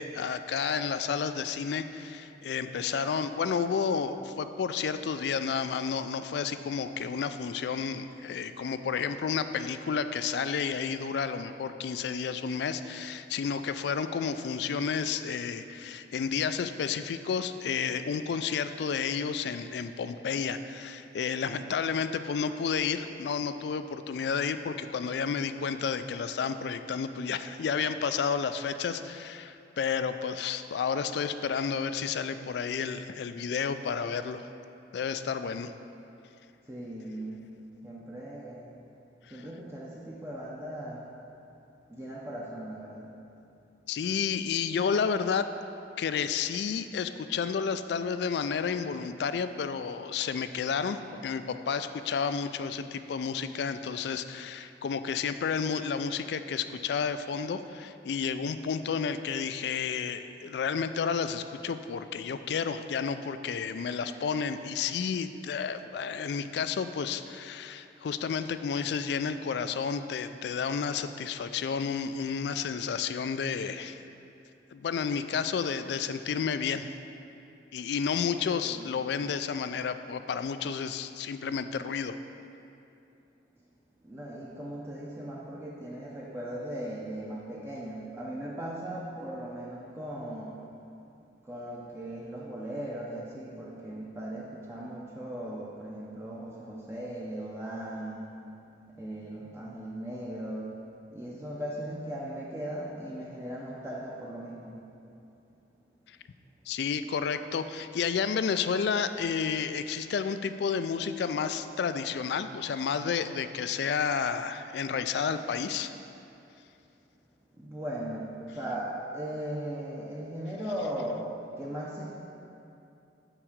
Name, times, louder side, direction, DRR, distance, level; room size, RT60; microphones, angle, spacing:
voice 1, 0.0-34.5 34.9-35.7 39.3-39.4 43.9-45.5 46.0-74.0 74.7-76.9 77.7-82.1 106.7-115.9, left 6 dB, 65° left, 11 dB, 0.3 m, -31 dB
voice 2, 36.7-37.4 37.8-38.7 39.3-41.0 41.9-43.1 78.5-78.9 84.0-90.6 91.4-98.4 99.0-100.8 101.1-104.8 117.6-122.1, right 1 dB, 15° right, -5 dB, 0.6 m, -38 dB
6.0 x 4.7 x 6.5 m, 2.7 s
head